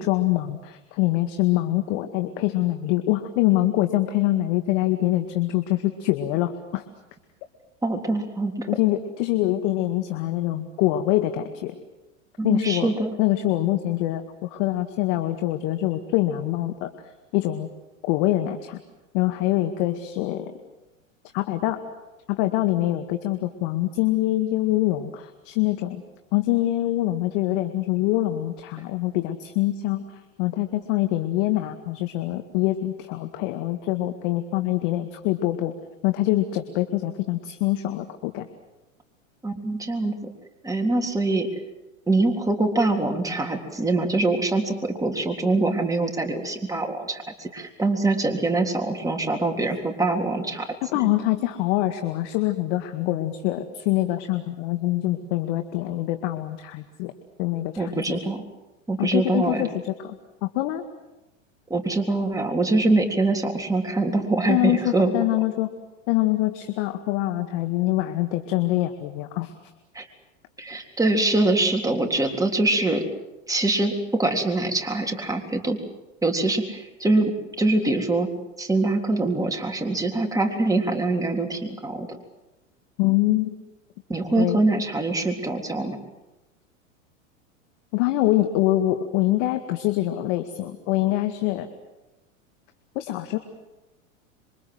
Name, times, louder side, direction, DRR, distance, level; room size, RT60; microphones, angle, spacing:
voice 1, 0.0-6.8 8.7-11.7 12.4-12.9 13.2-16.9 17.3-17.7 18.0-18.8 19.1-20.6 21.3-21.8 22.3-26.0 26.3-30.0 30.4-35.7 36.0-38.5 50.9-57.1 57.4-58.2 59.0-60.2 60.4-60.8 64.5-65.7 66.1-69.5 83.0-83.6 84.4-84.6 87.9-91.7 93.0-93.4, left 15 dB, 55° left, 7 dB, 2.1 m, -24 dB
voice 2, 7.8-8.7 12.4-13.1 39.4-40.1 40.6-41.5 42.1-50.7 57.8-58.4 58.9-59.6 61.7-65.1 69.9-70.1 70.6-73.0 73.5-75.8 76.2-77.3 77.6-78.3 78.6-82.2 84.1-86.0, right 2 dB, 10° right, 3 dB, 3.7 m, -24 dB
28.0 x 24.0 x 7.9 m, 1.0 s
hypercardioid pair, 105°, 39 cm